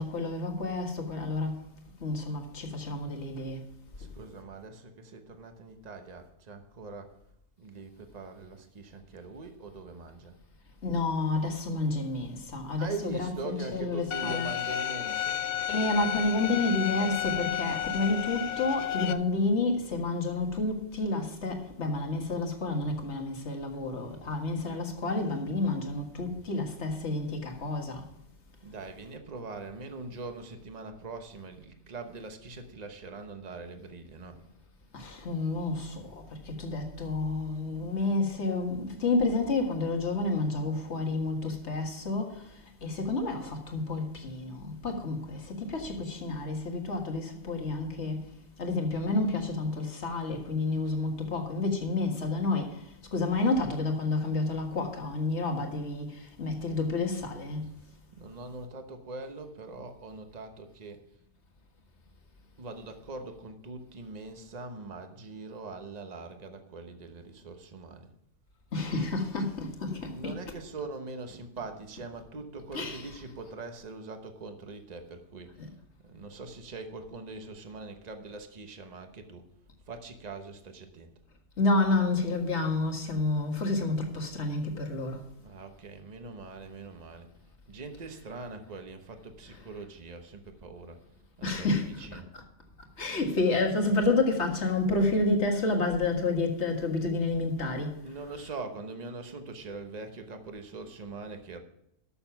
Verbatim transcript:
quello aveva questo, allora insomma ci facevamo delle idee. Scusa, ma adesso che sei tornata in Italia c'è ancora, devi preparare la schish anche a lui o dove mangia? No, adesso mangia in mensa. Adesso Hai visto che anche tuo figlio mangia in mensa? Eh, ma con i bambini è diverso perché prima di tutto i bambini se mangiano tutti la stessa... Beh, ma la mensa della scuola non è come la mensa del lavoro. Alla mensa della scuola i bambini mangiano tutti la stessa identica cosa. Dai, vieni a provare almeno un giorno settimana prossima, il club della schiscia ti lasceranno andare alle briglie, no? Non lo so, perché tu hai detto mense... Tieni presente che quando ero giovane mangiavo fuori molto spesso e secondo me ho fatto un po' il pieno. Poi comunque se ti piace cucinare, sei abituato a dei sapori anche, ad esempio a me non piace tanto il sale, quindi ne uso molto poco, invece in mensa da noi, scusa, ma hai notato che da quando ha cambiato la cuoca ogni roba devi mettere il doppio del sale? Non ho notato quello, però ho notato che vado d'accordo con tutti in mensa, ma giro alla larga da quelli delle risorse umane. Okay. Non è che sono meno simpatici, eh, ma tutto quello che dici potrà essere usato contro di te, per cui non so se c'hai qualcuno delle risorse umane nel club della schiscia, ma anche tu facci caso e staci attento. No, no, non ce li abbiamo, siamo, forse siamo troppo strani anche per loro. Ah, ok, meno male, meno male. Gente strana quelli, hanno fatto psicologia, ho sempre paura a stare vicino. Sì, soprattutto che facciano un profilo di te sulla base della tua dieta e delle tue abitudini alimentari. Non lo so, quando mi hanno assunto c'era il vecchio capo risorse umane che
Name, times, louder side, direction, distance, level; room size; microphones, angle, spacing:
voice 1, 0.0-1.7 2.0-3.7 4.0-4.1 10.8-14.6 15.7-28.1 34.9-48.3 48.6-57.7 68.7-70.5 72.7-73.1 75.6-75.7 81.6-85.3 89.6-89.7 91.4-92.4 93.0-98.0 98.3-98.5, left 3 dB, 70° left, 2.0 m, -30 dB
voice 2, 4.0-7.1 7.6-10.4 12.8-15.4 28.6-34.4 57.6-57.7 58.2-61.1 62.6-68.1 70.1-75.7 76.0-79.5 79.9-81.1 85.4-87.3 87.7-91.0 91.4-92.3 98.0-101.6, right 3 dB, 35° right, 1.1 m, -42 dB
Bowed string instrument, 14.1-19.1, left 10 dB, 85° left, 1.0 m, -32 dB
12.5 x 6.7 x 5.8 m
omnidirectional pair, 1.2 m